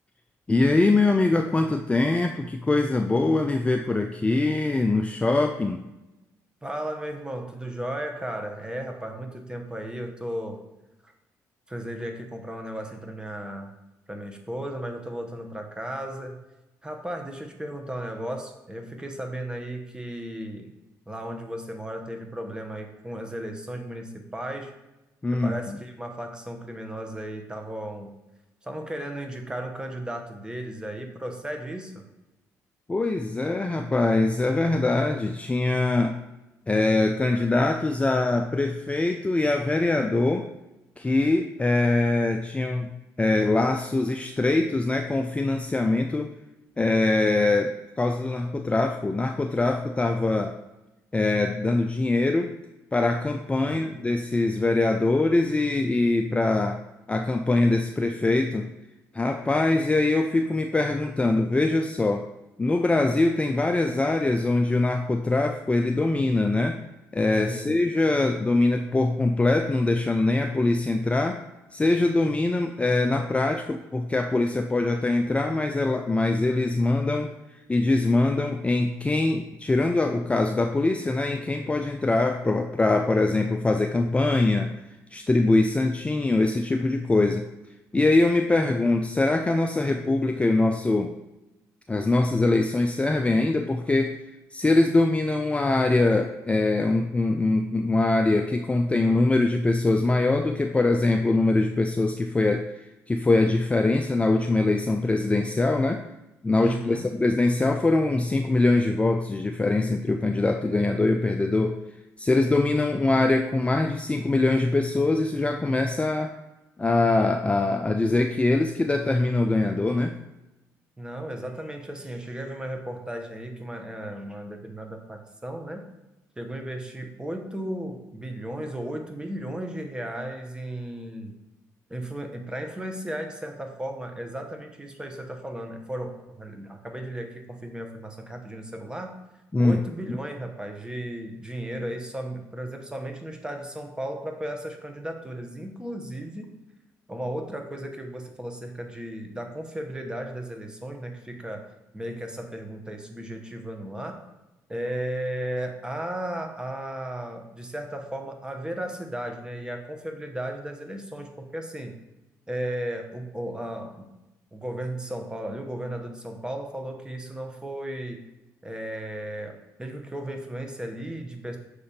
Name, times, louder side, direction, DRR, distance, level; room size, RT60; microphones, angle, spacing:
voice 1, 0.5-5.8 25.2-25.8 32.9-36.2 36.7-40.5 41.0-42.9 43.2-46.3 46.8-50.5 51.1-52.5 52.9-56.8 57.1-58.7 59.1-62.2 62.6-66.8 67.1-71.4 71.7-77.3 77.7-84.7 85.1-87.5 87.9-91.1 91.9-94.2 94.5-102.7 103.1-106.0 106.4-111.8 112.2-116.3 116.8-120.2 139.5-139.8, left 2 dB, 20° left, 4 dB, 0.4 m, -23 dB
voice 2, 6.6-10.6 11.0-11.1 11.7-13.7 14.1-16.4 16.8-20.7 21.1-24.7 25.3-28.2 28.6-32.0 53.6-54.0 67.4-67.7 106.6-107.1 121.0-125.9 126.4-131.3 131.9-139.1 139.6-146.5 147.1-151.7 151.9-154.2 154.7-161.9 162.5-164.0 164.5-168.2 168.6-171.6, right 1 dB, 10° right, 4 dB, 1.1 m, -35 dB
6.5 x 3.4 x 4.3 m, 0.97 s
supercardioid pair, 70°, 7 cm